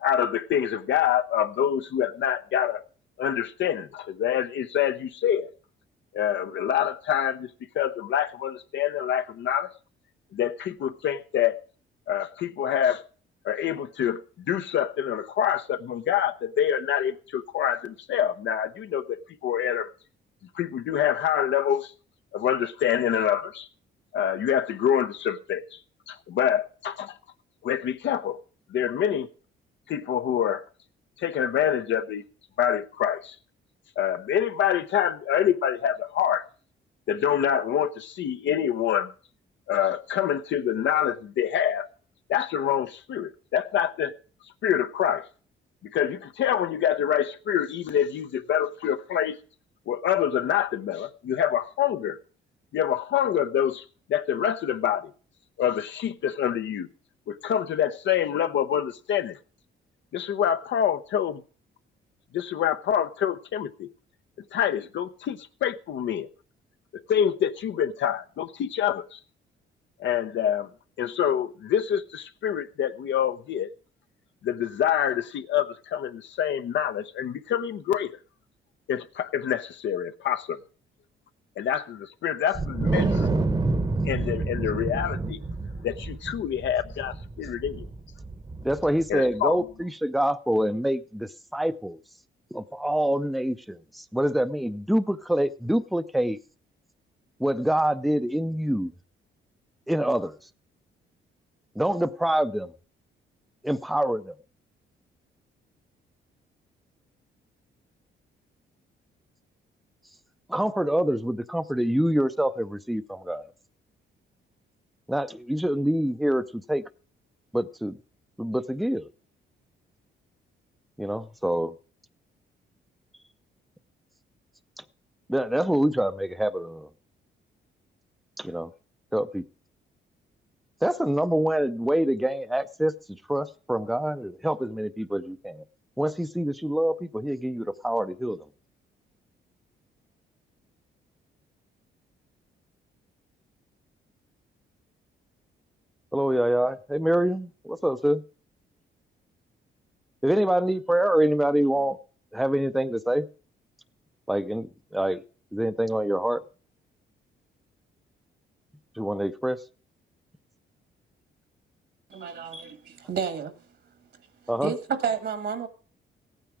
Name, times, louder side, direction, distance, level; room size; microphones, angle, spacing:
voice 1, 0.0-2.8 3.2-5.5 6.1-7.5 7.7-9.7 10.3-11.6 12.1-13.0 13.4-14.2 14.5-19.2 19.4-19.9 20.5-21.9 22.3-23.7 24.1-25.8 26.1-27.2 27.6-28.4 28.7-29.3 29.9-30.6 31.2-32.2 32.6-33.4 34.0-36.4 37.1-39.1 39.7-41.9 42.3-44.1 44.6-45.3 45.9-49.4 49.9-52.2 52.7-55.1 55.6-56.9 57.3-59.4 60.1-61.4 62.3-63.9 64.5-66.3 66.9-69.2 70.0-70.7 71.0-73.7 74.4-78.2 78.9-80.6 81.6-83.3 84.0-85.4 85.8-87.9 89.1-89.6, left 9 dB, 70° left, 0.8 m, -26 dB
Wind, 82.6-89.1, right 3 dB, 20° right, 0.9 m, -28 dB
voice 2, 83.3-83.7 88.6-92.0 92.5-96.4 97.4-98.9 99.9-100.4 101.8-102.7 103.6-104.3 110.5-113.5 115.1-116.8 117.5-118.0 118.4-119.1 121.0-121.7 125.3-126.9 128.4-128.7 129.1-129.4 130.8-132.9 133.3-135.6 136.0-138.4 146.1-148.2 150.2-152.0 152.3-153.3 154.3-155.2 155.5-156.4 159.0-159.6 164.5-164.7, right 1 dB, ahead, 0.5 m, -26 dB
voice 3, 162.1-163.5 164.6-165.7, right 7 dB, 60° right, 1.5 m, -30 dB
15.5 x 9.2 x 4.9 m
cardioid pair, 90°, 20 cm